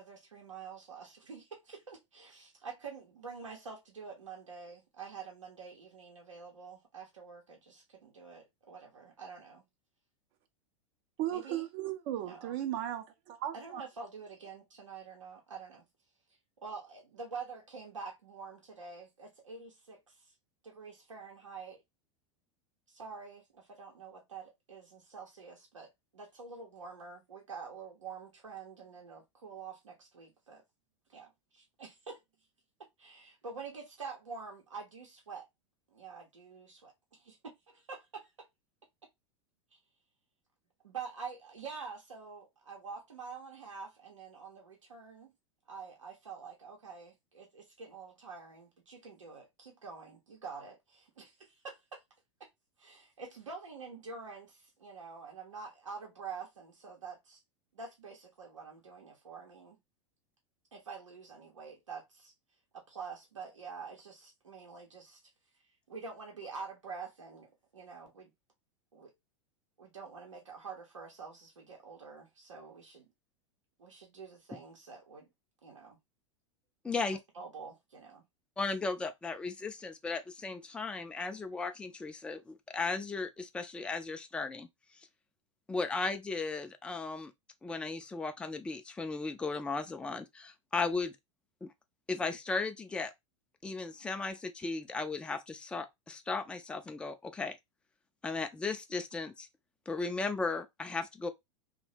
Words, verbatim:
another three miles last week. I couldn't bring myself to do it Monday. I had a Monday evening available after work. I just couldn't do it. Whatever. I don't know. Maybe. No. Three miles. That's awesome. I don't know if I'll do it again tonight or not. I don't know. Well, the weather came back warm today. It's eighty-six degrees Fahrenheit. Sorry if I don't know what that is in Celsius, but that's a little warmer. We got a little warm trend, and then it'll cool off next week. But yeah. But when it gets that warm, I do sweat. Yeah, I do sweat. But I, yeah, so I walked a mile and a half, and then on the return, I, I felt like, okay, it, it's getting a little tiring, but you can do it. Keep going. You got it. It's building endurance, you know, and I'm not out of breath, and so that's that's basically what I'm doing it for. I mean, if I lose any weight, that's a plus, but yeah, it's just mainly just, we don't want to be out of breath, and, you know, we we we don't want to make it harder for ourselves as we get older, so we should we should do the things that would, you know, yeah, you mobile, you know. Want to build up that resistance, but at the same time, as you're walking, Teresa, as you're, especially as you're starting, what I did um, when I used to walk on the beach, when we would go to Mazatlan, I would, if I started to get even semi-fatigued, I would have to so- stop myself and go, okay, I'm at this distance, but remember, I have to go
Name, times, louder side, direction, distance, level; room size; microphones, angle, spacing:
voice 1, 0.0-9.6 11.3-11.7 12.2-12.6 13.5-15.8 16.6-20.3 20.6-21.8 22.9-30.6 31.1-32.2 33.0-35.5 35.9-38.3 39.7-39.8 40.8-45.3 45.7-52.0 52.4-52.5 52.8-57.4 57.7-59.8 60.7-62.3 62.7-65.2 65.9-68.3 68.9-69.1 69.8-73.1 73.8-75.3 75.6-76.0 77.3-78.2, right 5 dB, 90° right, 0.7 m, -47 dB
voice 2, 11.2-13.8, right 12 dB, 50° right, 0.5 m, -36 dB
voice 3, 76.8-77.2 78.6-84.7 85.7-87.3 87.6-91.1 91.6-91.7 92.1-93.1 93.6-97.6 98.2-99.5 99.9-101.3, left 3 dB, 5° left, 0.3 m, -36 dB
2.7 x 2.1 x 3.2 m
hypercardioid pair, 90°, 16 cm